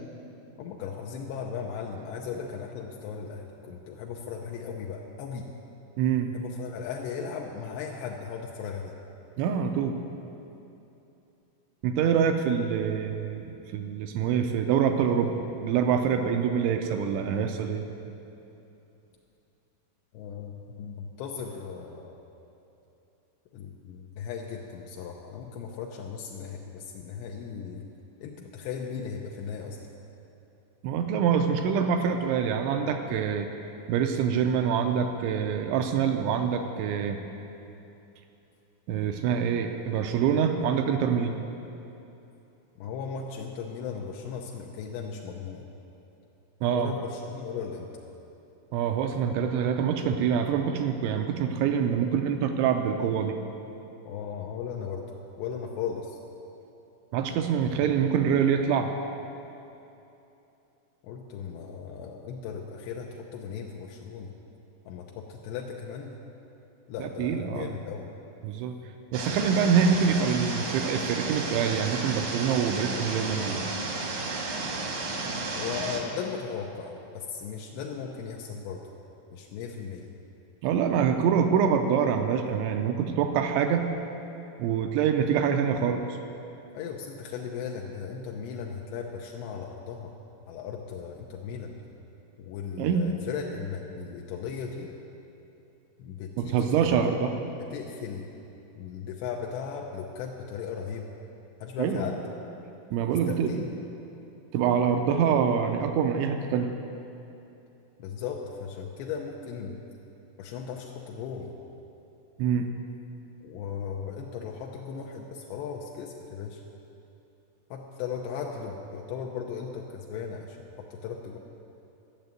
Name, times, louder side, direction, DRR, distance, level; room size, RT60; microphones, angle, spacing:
voice 1, 0.6-5.5 6.3-9.0 20.1-22.2 23.5-27.8 28.2-29.8 42.8-45.6 46.7-47.9 54.1-56.2 57.8-58.2 61.0-64.3 64.9-66.2 66.9-68.1 75.5-78.9 79.3-80.1 86.7-90.1 90.5-91.8 92.4-94.9 96.0-98.3 98.7-101.1 101.6-102.2 103.3-103.7 108.0-109.8 110.4-111.5 113.4-116.6 117.7-121.4, left 6 dB, 85° left, 0 dB, 2.6 m, -37 dB
voice 2, 6.0-6.3 9.4-10.0 11.8-17.8 30.8-33.5 33.9-37.2 38.9-41.4 46.6-46.9 48.7-53.3 57.1-58.9 67.0-67.7 68.4-68.7 69.1-73.7 80.6-83.9 84.6-86.0 92.8-93.1 96.4-97.3 101.8-102.1 102.9-103.6 104.5-106.7 112.4-112.7, right 7 dB, 85° right, 5 dB, 2.8 m, -25 dB
sound 1, 69.1-76.0, right 3 dB, 65° right, 1.8 m, -33 dB
13.5 x 7.0 x 9.1 m, 2.9 s
omnidirectional pair, 5.7 m